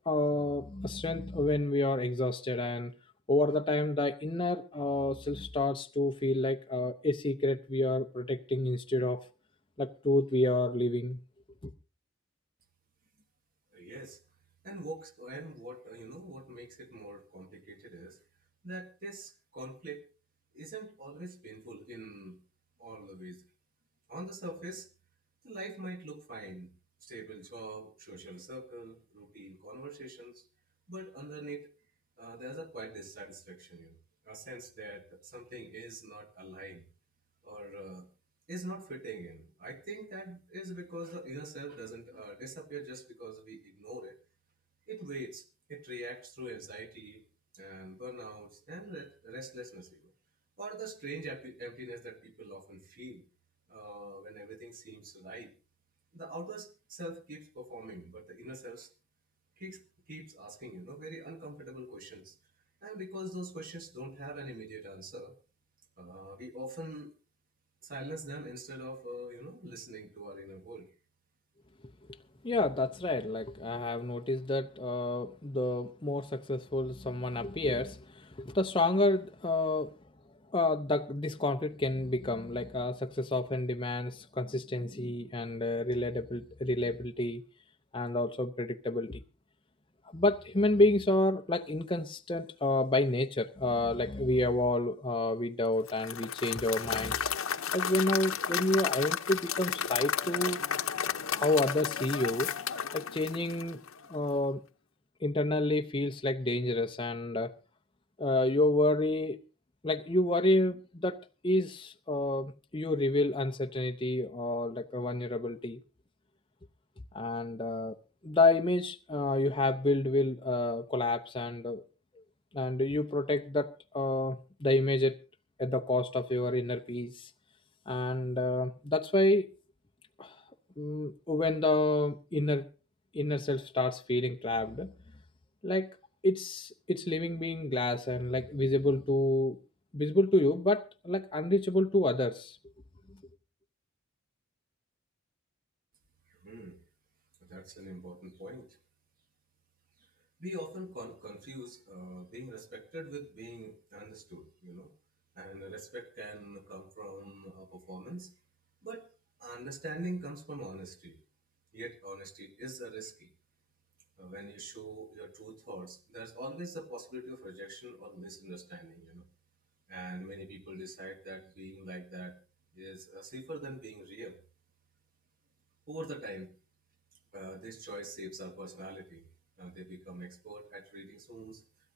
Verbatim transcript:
uh, strength when we are exhausted, and over the time the inner uh, self starts to feel like uh, a secret we are protecting instead of like truth we are living. Yes, and what and what uh, you know what makes it more complicated is that this conflict isn't always painful in all the ways. On the surface, the life might look fine: stable job, social circle, routine conversations, but underneath, uh, there's a quite dissatisfaction, you know, a sense that something is not aligned or uh, is not fitting in. I think that is because the inner self doesn't uh, disappear just because we ignore it. It waits, it reacts through anxiety and burnouts and re- restlessness, even, or the strange empty- emptiness that people often feel uh, when everything seems right. The outer self keeps performing, but the inner self keeps keeps asking, you know, very uncomfortable questions. And because those questions don't have an immediate answer, uh, we often silence them instead of uh, you know listening to our inner world. Yeah, that's right. Like I have noticed that uh, the more successful someone appears, the stronger uh, uh, the, this conflict can become. Like uh, success often demands consistency and uh, reliable reliability and also predictability. But human beings are like inconsistent uh, by nature. Uh, like we evolve, uh, we doubt, and we change our minds. Like when our, when your identity becomes tied to how others see you, like changing uh, internally feels like dangerous, and uh, uh, you worry, like you worry that is uh, you reveal uncertainty or like a vulnerability, and uh, the image uh, you have built will uh, collapse, and uh, and you protect that uh, the image at, at the cost of your inner peace. And uh, that's why mm, when the inner inner self starts feeling trapped, like it's it's living being glass and like visible to visible to you but like unreachable to others. Hmm, that's an important point. We often con- confuse uh, being respected with being understood, you know, and respect can come from uh, performance, but understanding comes from honesty. Yet honesty is uh, risky. Uh, when you show your true thoughts, there's always the possibility of rejection or misunderstanding, you know. And many people decide that being like that is uh, safer than being real. Over the time, uh, this choice shapes our personality. Uh, they become expert at reading wounds,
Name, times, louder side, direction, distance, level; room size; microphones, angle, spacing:
voice 1, 0.1-2.9 3.3-9.2 9.8-11.2 72.4-79.9 80.5-87.4 87.9-89.2 90.1-97.3 97.7-100.6 101.3-102.5 102.9-103.8 104.1-104.6 105.2-107.5 108.2-109.4 109.8-111.2 111.4-115.8 117.1-117.9 118.2-121.8 122.5-123.7 123.9-125.2 125.6-127.3 127.9-129.5 130.2-130.4 130.8-132.7 133.1-134.9 135.6-135.9 136.2-139.6 139.9-142.6, left 2 dB, 25° left, 0.6 m, -29 dB
voice 2, 13.7-14.2 14.6-18.2 18.6-20.1 20.5-22.4 22.8-23.4 24.1-24.9 25.4-26.7 27.0-30.5 30.9-31.7 32.2-34.0 34.2-36.9 37.4-38.1 38.5-44.2 44.9-47.3 47.5-50.1 50.6-53.3 53.7-55.5 56.1-58.9 59.6-59.8 60.1-62.4 62.8-65.4 66.0-67.1 67.8-70.9 146.3-146.8 147.4-148.8 150.0-150.1 150.4-154.9 155.4-158.3 158.8-159.0 159.4-161.2 161.7-163.3 164.2-169.3 169.9-172.4 172.7-174.4 175.9-176.6 177.3-179.3 179.6-181.6, right 1 dB, 40° right, 1.7 m, -44 dB
Applause / Crowd, 95.9-104.0, left 8 dB, 75° left, 0.8 m, -33 dB
25.0 x 12.5 x 2.7 m
head